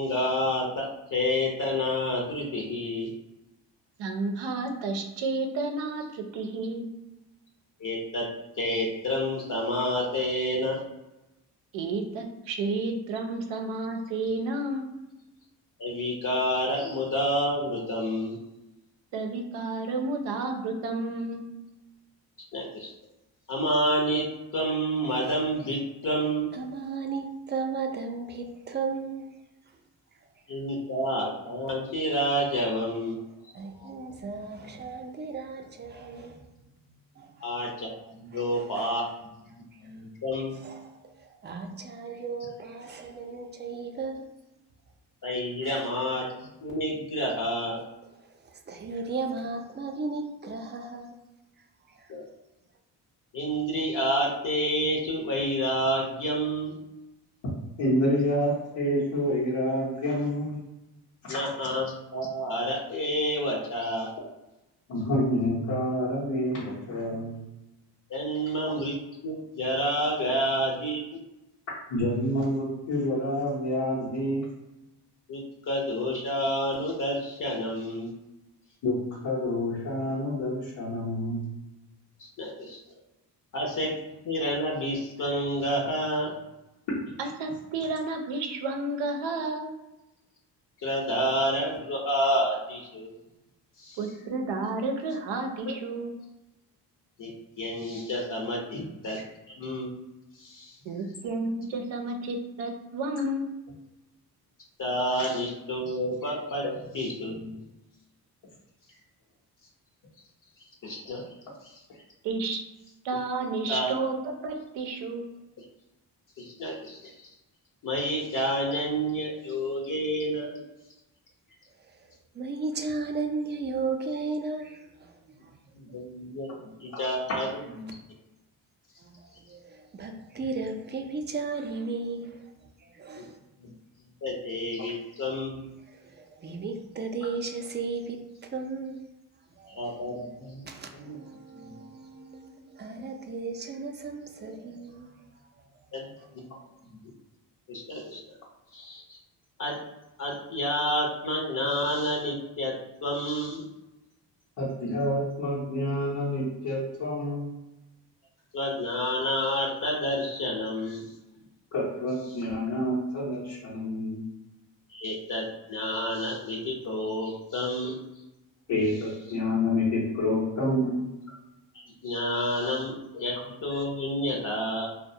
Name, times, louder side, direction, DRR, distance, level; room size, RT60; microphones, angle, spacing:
voice 1, 0.0-3.1 7.8-8.3 8.6-10.8 15.8-18.4 22.5-22.9 23.5-24.3 24.5-26.5 30.5-33.2 33.8-33.9 37.4-39.1 39.8-40.6 45.2-46.2 46.6-47.8 52.1-52.2 53.3-56.8 61.3-64.1 68.1-69.0 69.2-71.2 75.3-78.1 82.2-82.8 83.5-83.9 84.2-86.4 90.8-93.1 93.8-94.0 97.2-97.3 97.6-99.9 100.4-100.8 104.8-106.6 106.9-107.6 110.8-111.2 111.6-111.8 113.7-113.9 116.4-117.3 117.8-120.5 125.7-127.5 127.8-127.9 133.2-133.3 133.6-133.7 134.2-135.7 139.7-140.7 140.9-141.2 141.5-141.7 145.9-146.1 146.3-146.5 146.9-147.1 147.7-148.4 148.7-149.2 149.6-149.8 150.2-152.7 153.0-153.7 158.5-161.1 164.9-168.0 171.7-174.9, equal, 50° left, -1 dB, 0.6 m, -29 dB
voice 2, 4.0-6.9 11.7-14.9 19.1-21.5 87.2-89.7 94.0-96.1 100.9-103.5 112.2-112.6 113.0-115.3, right 3 dB, 85° right, 4 dB, 0.5 m, -31 dB
voice 3, 25.1-25.4 26.5-29.3 33.5-36.5 37.2-37.3 38.3-39.0 40.6-40.9 41.2-44.3 45.6-45.8 48.5-51.1 52.0-52.1 122.4-125.4 129.0-132.4 132.8-133.4 136.0-138.2 138.5-139.0 139.6-139.8 140.7-145.1, right 4 dB, 25° right, 4 dB, 0.4 m, -35 dB
voice 4, 57.8-60.6 61.2-61.4 64.9-67.4 71.9-74.4 78.8-81.5 98.7-98.8 105.2-105.3 106.6-106.7 126.5-126.6 126.9-127.0 154.6-157.5 161.7-164.2 168.7-171.1 172.6-172.7, left 1 dB, 80° left, -9 dB, 0.8 m, -28 dB
2.3 x 2.1 x 2.6 m, 0.98 s
cardioid pair, 70°, 43 cm